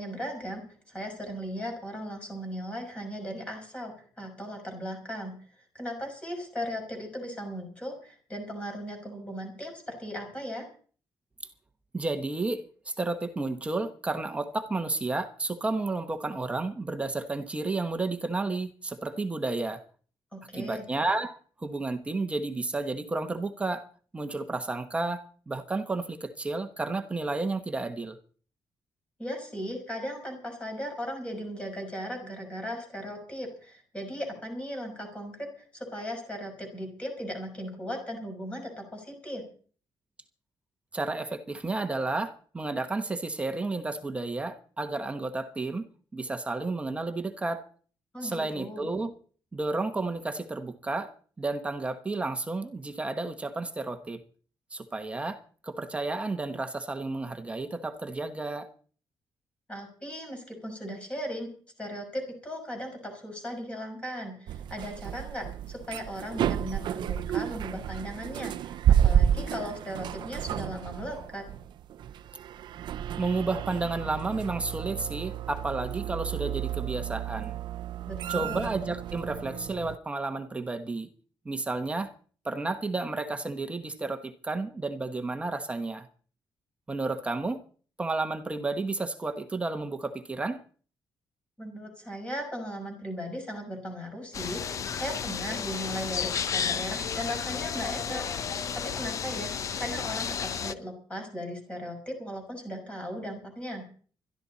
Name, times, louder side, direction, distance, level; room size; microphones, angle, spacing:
voice 1, 0.0-10.7 20.3-20.8 29.2-39.4 48.1-48.9 59.7-61.5 61.8-71.5 78.0-78.7 91.6-103.9, equal, 15° left, 5.7 m, -37 dB
voice 2, 11.9-19.8 20.5-23.8 24.1-28.2 40.9-47.6 48.2-49.1 49.5-54.2 54.7-58.7 73.2-77.6 78.3-81.1 81.4-82.1 82.4-86.1 86.9-87.6 88.0-90.6, right 3 dB, 15° right, 1.2 m, -32 dB
sound 1, 64.5-80.0, right 10 dB, 60° right, 0.6 m, -31 dB
sound 2, 94.3-100.7, left 7 dB, 40° left, 0.7 m, -32 dB
22.0 x 13.0 x 4.2 m
cardioid pair, 180°, 9 cm